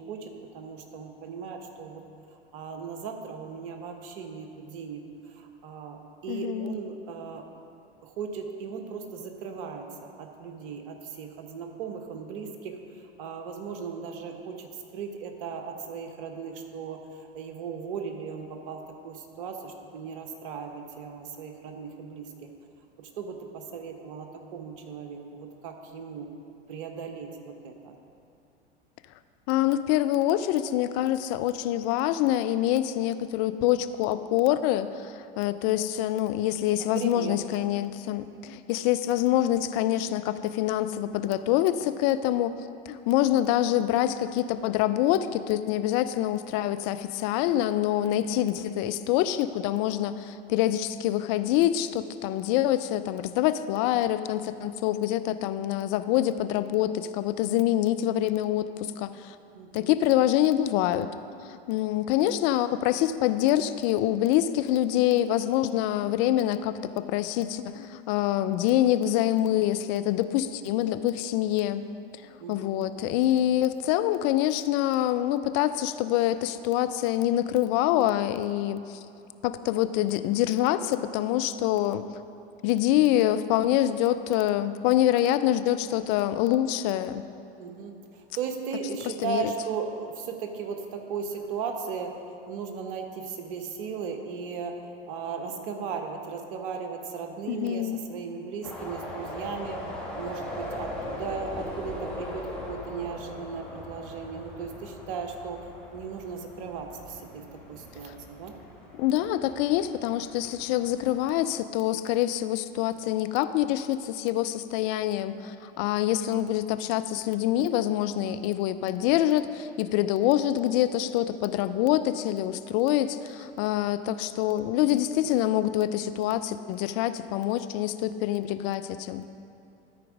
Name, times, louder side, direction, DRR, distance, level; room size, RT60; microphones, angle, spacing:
voice 1, 0.0-2.0 2.5-7.5 8.0-22.5 23.0-26.3 26.7-28.0 36.9-37.4 59.5-59.9 72.4-72.7 87.6-99.8 100.2-108.6 125.2-125.3, right 6 dB, 60° right, 4 dB, 1.2 m, -37 dB
voice 2, 6.3-6.8 29.5-42.5 42.9-59.3 59.7-61.1 61.4-71.8 72.5-79.0 79.4-82.0 82.6-87.2 89.2-89.5 97.5-98.0 108.1-108.2 109.0-129.2, left 13 dB, 50° left, 12 dB, 0.5 m, -25 dB
sound 1, 98.6-111.4, left 1 dB, 5° left, 1.9 m, -40 dB
12.5 x 4.5 x 5.1 m, 2.7 s
hypercardioid pair, 85°, 30 cm